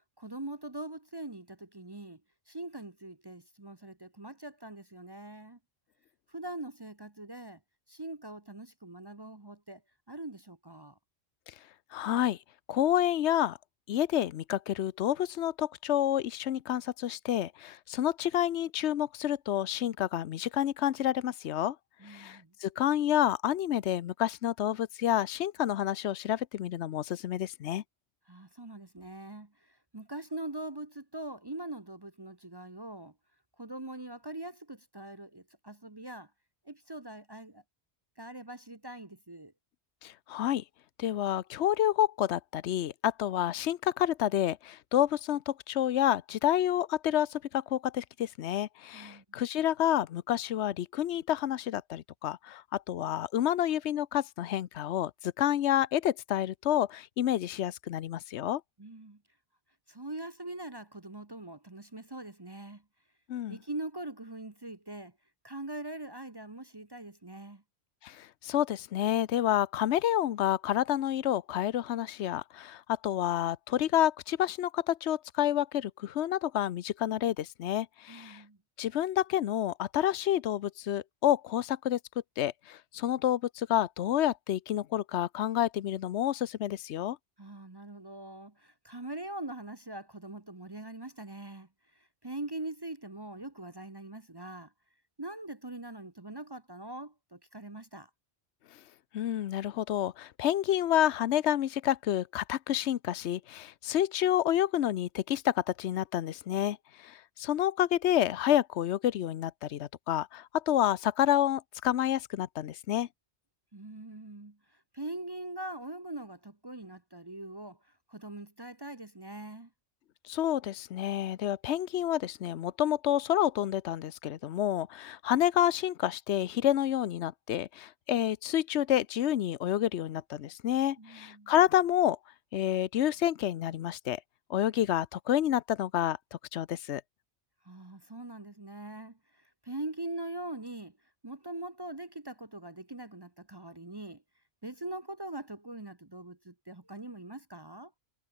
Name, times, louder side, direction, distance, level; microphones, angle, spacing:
voice 1, 0.2-2.2 2.5-5.6 6.3-7.6 7.9-9.8 10.1-11.0 22.0-22.5 28.3-33.1 33.6-36.3 36.7-37.6 38.2-39.5 48.9-49.2 58.8-59.2 59.9-62.8 63.5-65.1 65.4-67.6 78.1-78.6 87.4-91.7 91.9-94.7 95.2-98.1 113.7-114.6 114.9-117.8 118.1-119.7 131.0-131.5 137.6-139.2 139.6-141.0 141.2-144.2 144.6-147.9, right 2 dB, 25° right, 1.1 m, -42 dB
voice 2, 11.9-12.4 12.7-13.6 13.9-21.8 22.0-27.8 40.0-40.6 41.0-58.6 63.3-63.6 68.0-78.4 78.8-82.0 82.4-87.2 99.1-113.1 120.3-132.2 132.5-134.2 134.5-137.0, left 11 dB, 85° left, 1.0 m, -29 dB
omnidirectional pair, 1.1 m